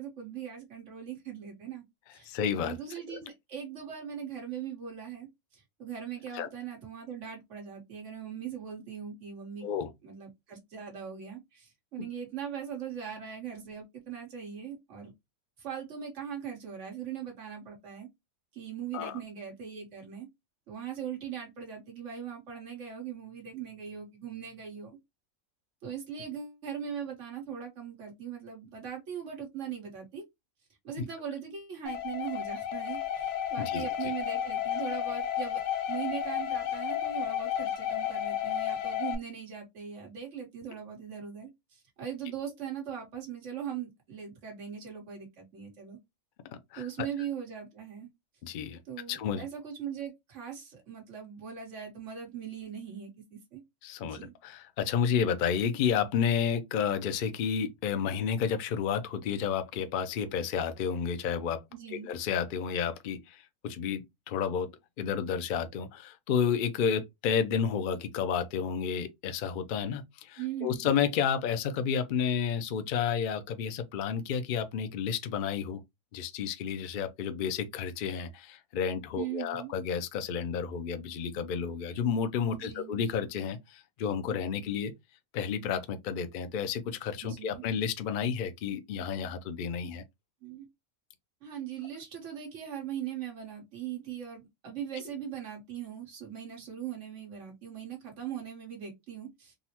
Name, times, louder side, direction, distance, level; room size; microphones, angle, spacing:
voice 1, 0.0-1.8 2.1-9.6 10.0-15.1 15.6-18.1 18.5-20.3 20.7-25.0 25.8-30.2 30.8-35.6 35.9-46.0 46.8-48.1 48.8-53.6 54.0-54.3 61.7-62.1 70.4-70.9 79.1-79.7 82.5-83.0 87.2-87.6 90.4-90.7 91.4-99.6, right 8 dB, 60° right, 1.4 m, -40 dB
voice 2, 2.2-2.8 3.1-3.2 6.3-6.5 9.6-9.9 18.9-19.1 33.6-33.9 46.7-46.9 48.4-48.8 49.1-49.5 53.8-61.6 61.9-64.7 65.0-75.8 76.1-84.9 85.3-90.0, left 7 dB, 80° left, 0.4 m, -31 dB
sound 1, 31.9-39.2, left 10 dB, 65° left, 0.8 m, -32 dB
3.8 x 2.0 x 2.8 m
omnidirectional pair, 1.5 m